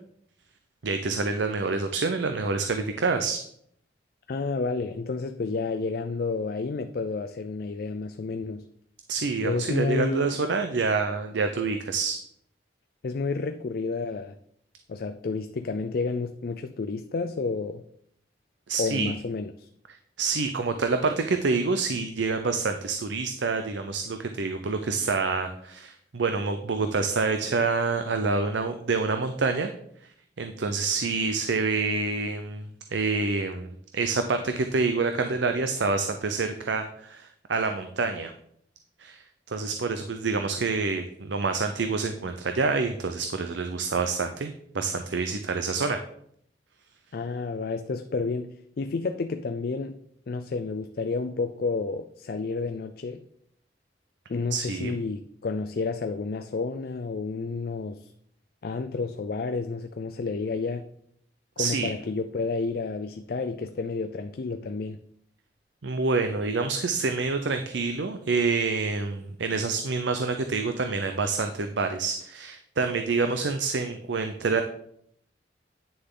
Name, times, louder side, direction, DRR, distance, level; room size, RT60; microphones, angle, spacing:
voice 1, 0.8-3.4 9.1-12.2 18.7-19.1 20.2-29.7 30.4-38.3 39.0-46.0 54.5-55.0 61.6-61.9 65.8-74.6, right 4 dB, 80° right, 7 dB, 0.6 m, -27 dB
voice 2, 4.3-8.7 9.4-10.4 13.0-14.4 14.9-17.8 18.8-19.7 47.1-50.0 50.3-53.2 54.3-58.1 58.6-60.9 61.6-65.0, left 4 dB, 55° left, 8 dB, 0.4 m, -30 dB
9.4 x 6.7 x 3.8 m, 0.70 s
head